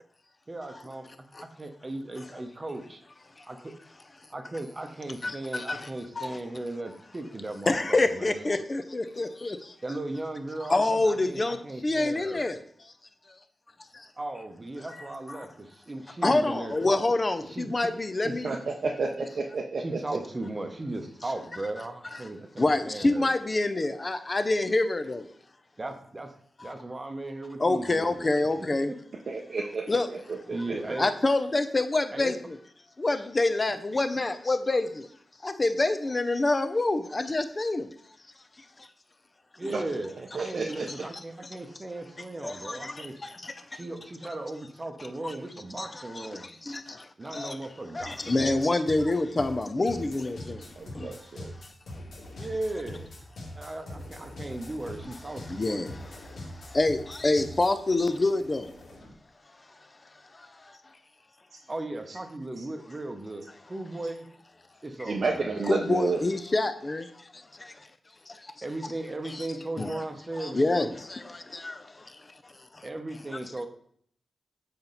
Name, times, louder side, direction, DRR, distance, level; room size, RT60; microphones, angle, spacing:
voice 1, 0.5-1.1 1.6-3.0 3.5-3.6 4.3-8.5 9.8-12.4 14.2-17.0 17.4-17.9 18.2-18.3 19.8-23.3 25.8-26.3 26.6-28.3 28.6-28.9 30.5-31.1 32.1-32.4 39.6-43.2 43.7-46.6 47.2-48.8 52.4-53.1 53.5-55.8 61.7-64.3 64.8-65.6 68.6-71.0 72.8-73.7, right 2 dB, 25° right, 6 dB, 0.8 m, -37 dB
voice 2, 5.2-5.9 6.2-6.4 7.7-9.8 10.7-12.6 13.9-14.1 15.3-15.5 16.2-18.5 22.1-22.2 22.6-25.3 26.6-26.7 27.6-28.9 29.9-30.1 31.0-32.6 33.0-35.1 35.4-37.9 38.8-38.9 42.4-43.8 45.2-45.3 45.8-45.9 46.1-47.6 47.9-50.7 50.9-51.1 55.5-58.7 60.3-60.8 65.7-67.9 68.3-68.5 69.3-69.5 69.8-70.0 70.4-72.2 72.7-72.9, left 2 dB, 25° left, 9 dB, 0.5 m, -27 dB
voice 3, 18.4-19.8 29.3-30.2 30.5-30.6 39.7-39.8 40.3-41.1 50.8-51.5 65.0-66.2, right 4 dB, 55° right, 0 dB, 0.6 m, -30 dB
sound 1, 48.0-59.1, left 1 dB, 75° left, 1.7 m, -43 dB
7.4 x 4.3 x 4.0 m, 0.63 s
wide cardioid pair, 135°, 0 cm